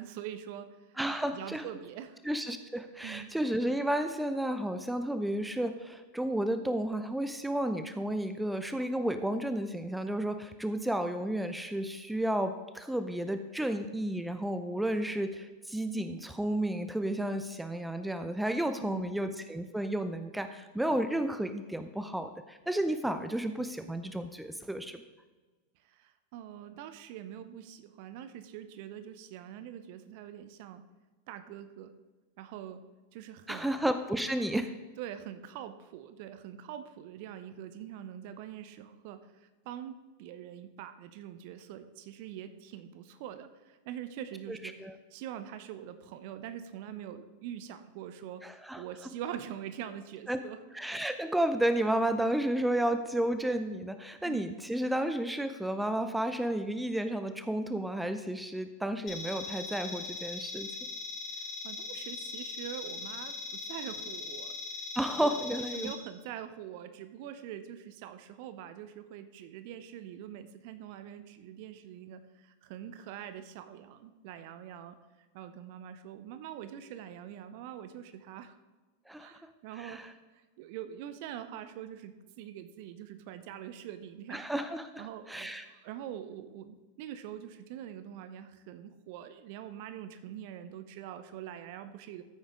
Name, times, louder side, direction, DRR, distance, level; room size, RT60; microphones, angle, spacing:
voice 1, 0.0-1.0 1.3-2.2 3.0-3.3 18.8-19.2 25.8-30.8 31.3-31.9 32.4-32.8 33.1-33.7 35.0-44.8 45.1-48.5 48.7-50.6 54.2-54.6 61.3-64.6 65.2-65.5 65.7-75.0 75.3-78.5 79.2-80.0 80.6-84.4 85.0-92.2, right 10 dB, 45° right, 11 dB, 0.8 m, -44 dB
voice 2, 1.0-1.7 2.2-25.0 33.5-34.7 44.5-44.9 48.4-48.8 50.3-50.4 50.7-60.7 65.0-65.9 79.1-79.4 79.8-80.0 84.3-85.6, right 1 dB, 5° right, 10 dB, 0.6 m, -32 dB
sound 1, 59.1-65.9, left 4 dB, 25° left, 2.6 m, -40 dB
14.5 x 8.7 x 3.6 m, 1.3 s
figure-of-eight pair, 90°, 0 cm